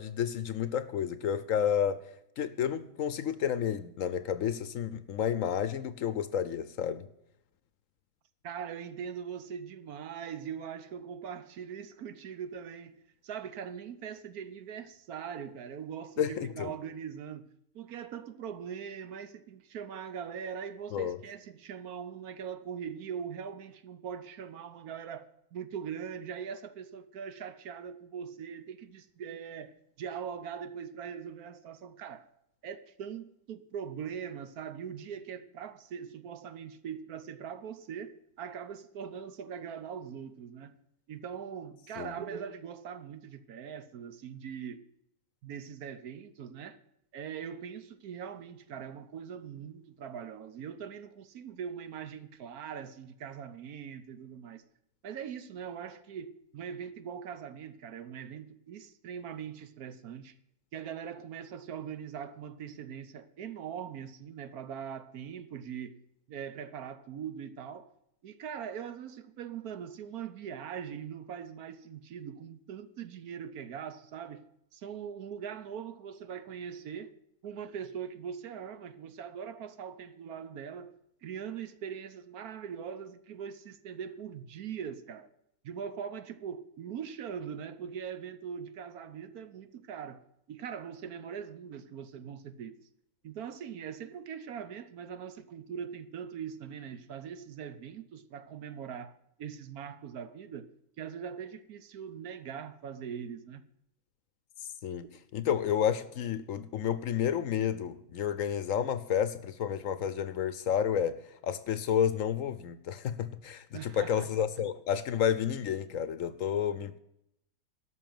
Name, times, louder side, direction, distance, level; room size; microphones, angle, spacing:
voice 1, 0.0-2.0 2.4-7.0 16.2-16.7 20.9-21.2 42.0-42.1 104.8-105.1 105.3-111.2 111.4-117.0, left 9 dB, 65° left, 0.9 m, -30 dB
voice 2, 8.4-29.7 30.0-32.3 32.6-40.8 41.1-44.8 45.4-46.8 47.1-54.6 55.0-60.3 60.7-66.0 66.3-67.9 68.2-74.4 74.7-77.1 77.4-81.0 81.2-85.3 85.6-90.2 90.5-92.8 93.2-100.7 101.0-103.6 113.7-114.4, right 7 dB, 75° right, 1.3 m, -41 dB
12.5 x 5.9 x 9.3 m
omnidirectional pair, 1.7 m